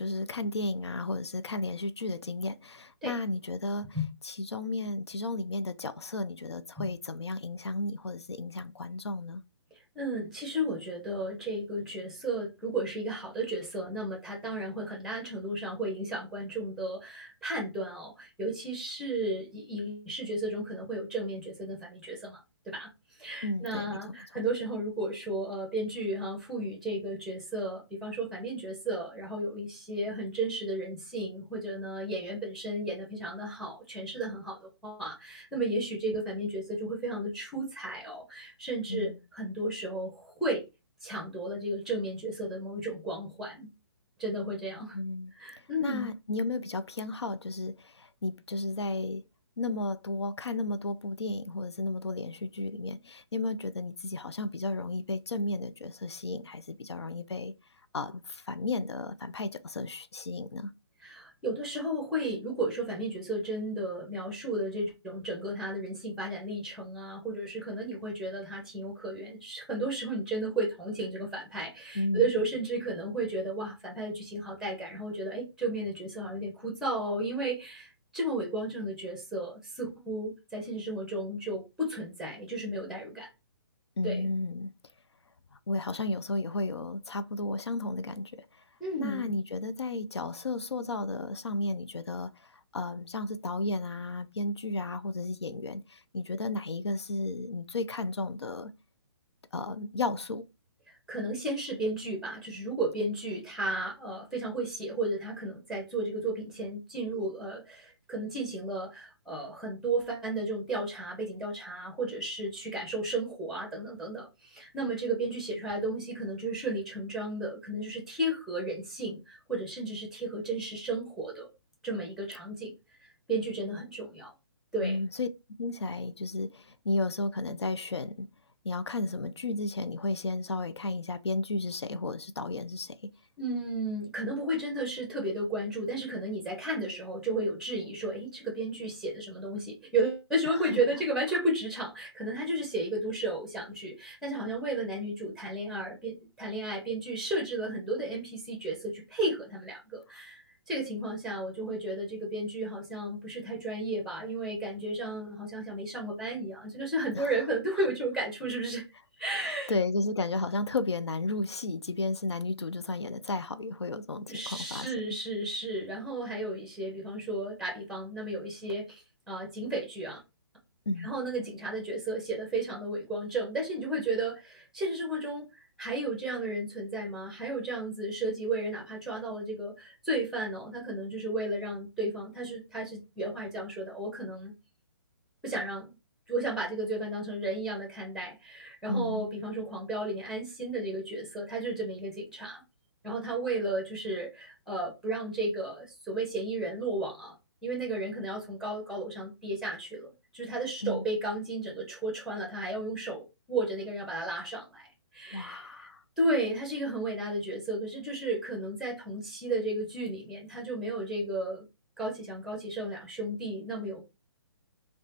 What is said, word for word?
就是看电影啊，或者是看连续剧的经验。对。那你觉得其中面其中里面的角色，你觉得会怎么样影响你，或者是影响观众呢？嗯，其实我觉得这个角色如果是一个好的角色，那么它当然会很大程度上会影响观众的判断哦。尤其是影影视角色中可能会有正面角色跟反面角色嘛，对吧？嗯，对，没那错没错。很多时候如果说，呃，编剧哈，赋予这个角色，比方说反面角色，然后有一些很真实的人性，或者呢，演员本身演得非常地好，诠释得很好的话，那么也许这个反面角色就会非常地出彩哦。甚至嗯。很多时候会抢夺了这个正面角色的某一种光环，真的会这样。嗯，嗯。那你有没有比较偏好，就是你就是在那么多看那么多部电影，或者是那么多连续剧里面，你有没有觉得你自己好像比较容易被正面的角色吸引，还是比较容易被，呃，反面的反派角色吸吸引呢？有的时候会如果说反面角色真的描述了这种整个他的人性发展历程啊，或者是可能你会觉得他情有可原，是很多时候你真的会同情这个反派。有的时候嗯。甚至可能会觉得，哇，反派的剧情好带感，然后觉得，诶，正面的角色好像有点枯燥哦。因为这么伟光正的角色，似乎在现实生活中就不存在，也就是没有代入感。对。嗯，我也好像有时候也会有差不多相同的感觉。那嗯。你觉得在角色塑造的上面，你觉得，呃，像是导演啊、编剧啊，或者是演员，你觉得哪一个是你最看重的，呃，要素？可能先是编剧吧，就是如果编剧他，呃，非常会写，或者他可能在做这个作品前进入呃，可能进行了，呃，很多番的这种调查背景调查，或者是去感受生活啊，等等等等。那么这个编剧写出来的东西可能就是顺理成章的，可能就是贴合人性，或者甚至是贴合真实生活的这么一个场景，编剧真的很重要，对。嗯，所以听起来就是你有时候可能在选你要看什么剧之前，你会先稍微看一下编剧是谁，或者是导演是谁。嗯，可能不会真的是特别地关注，但是可能你在看的时候就会有质疑说，诶，这个编剧写的什么东西？有的时候会觉得这个完全不职场，可能他就是写一个都市偶像剧，但是好像为了男女主谈恋爱而编谈恋爱，编剧设置了很多的 NPC 角色去配合他们两个。这个情况下我就会觉得这个编剧好像不是太专业吧，因为感觉上好像像没上过班一样，这个是很多人可能都会有这种感触，是不是？对，就是感觉好像特别难入戏，即便是男女主就算演得再好，也会有这种情况发生。是是是，然后还有一些比方说打比方，那么有一些，呃，警匪剧啊，然嗯。后那个警察的角色写得非常地伟光正，但是你就会觉得现实生活中还有这样的人存在吗？还有这样子舍己为人，哪怕抓到了这个罪犯哦，他可能就是为了让对方他是他是原话是这样说的，我可能不想让我想把这个罪犯当成人一样地看待。然后嗯。比方说狂飙里面安心的这个角色，他就是这么一个警察，然后他为了就是，呃，不让这个所谓嫌疑人落网啊，因为那个人可能要从高高楼上跌下去了，就是他的手嗯。被钢筋整个戳穿了，他还要用手握着那个人要把他拉上来。哇。对，他是一个很伟大的角色，可是就是可能在同期的这个剧里面，他就没有这个高启强、高启盛两兄弟那么有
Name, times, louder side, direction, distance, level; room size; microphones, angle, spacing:
voice 1, 0.0-3.9 4.2-9.4 23.4-24.2 38.9-39.2 44.8-45.3 45.8-49.2 49.6-57.5 57.9-60.7 71.9-72.3 84.0-84.7 85.7-88.4 89.0-98.7 99.5-100.5 124.8-125.3 125.6-128.3 128.6-133.1 140.7-140.8 157.1-157.3 159.4-164.9 170.9-171.1 188.9-189.3 200.8-201.0 205.3-206.0, left 2 dB, 80° left, 0.4 m, -33 dB
voice 2, 9.9-22.4 22.7-22.9 23.2-40.6 41.0-43.7 44.2-45.0 45.3-46.1 61.0-83.3 84.0-84.3 88.8-89.4 101.1-121.5 121.8-122.7 123.3-124.3 124.7-125.0 133.4-158.8 159.2-159.8 164.3-170.2 171.0-184.5 185.4-185.9 186.3-192.6 193.0-197.3 197.6-204.9 205.1-205.9 206.2-211.6 212.0-214.0, right 1 dB, ahead, 1.1 m, -33 dB
4.8 x 2.3 x 2.8 m
figure-of-eight pair, 130°, 14 cm